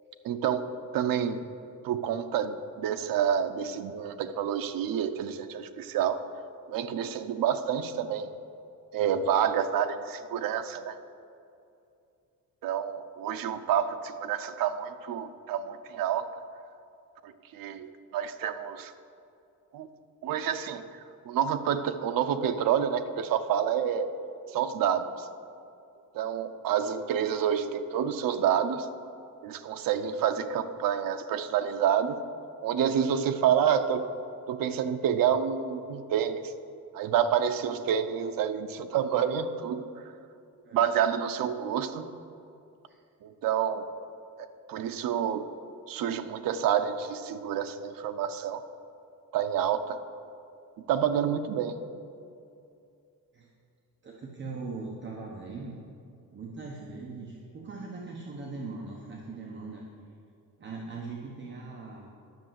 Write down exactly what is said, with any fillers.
Então, também por conta dessa, desse boom tecnologia, inteligência artificial, vem crescendo bastante também é, vagas na área de segurança, né? Então, hoje o papo de segurança está muito, tá muito em alta, porque nós temos... Hoje, assim, o novo, o novo petróleo, né, que o pessoal fala, é, são os dados. Então, as empresas hoje têm todos os seus dados, eles conseguem fazer campanhas personalizadas, onde às vezes você fala, ah, tô, tô pensando em pegar um, um tênis. Aí vai aparecer os tênis ali do seu tamanho, tudo, baseado no seu gosto. Então, por isso surge muito essa área de segurança da informação. Está em alta e está pagando muito bem. Tanto que eu estava vendo, muitas vezes, por causa da questão da demanda, oferta e demanda, a, a gente tem a,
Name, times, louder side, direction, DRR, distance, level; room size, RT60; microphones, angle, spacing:
voice 1, 0.2-1.5 1.8-6.2 6.7-8.3 8.9-11.0 12.6-16.3 17.2-18.9 19.7-19.9 20.2-20.8 21.2-24.1 24.5-25.3 26.1-28.9 29.4-32.2 32.6-34.1 34.5-36.5 36.9-39.9 40.7-42.1 43.2-43.9 44.7-45.5 45.9-48.6 49.3-50.0 50.9-51.8, right 8 dB, 70° right, 8 dB, 0.7 m, -28 dB
voice 2, 54.0-55.8 56.3-59.9 60.6-62.1, right 3 dB, 30° right, -2 dB, 1.0 m, -40 dB
10.5 x 6.4 x 7.5 m, 2.5 s
cardioid pair, 180°, 35 cm